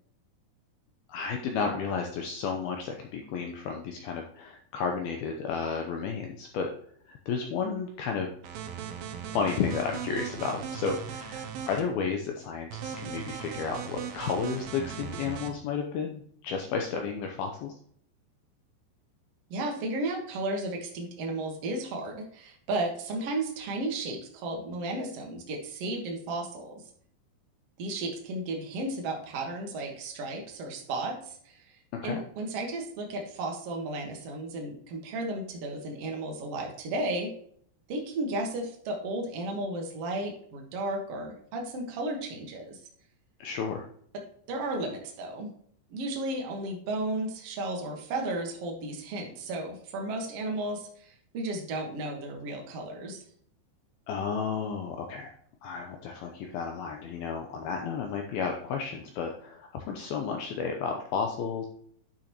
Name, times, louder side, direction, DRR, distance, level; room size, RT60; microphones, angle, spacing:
voice 1, 1.1-6.7 7.1-8.3 9.3-17.7 31.9-32.2 43.4-43.9 54.1-55.3 55.6-61.7, left 6 dB, 80° left, 3 dB, 2.2 m, -32 dB
sound 1, 8.4-11.8 12.7-15.5, right 8 dB, 70° right, 2.5 m, -38 dB
voice 2, 19.5-26.8 27.8-37.3 37.9-42.8 44.5-45.5 45.9-53.2, right 2 dB, 90° right, 1 dB, 1.3 m, -34 dB
10.5 x 6.2 x 3.0 m, 0.63 s
omnidirectional pair, 5.2 m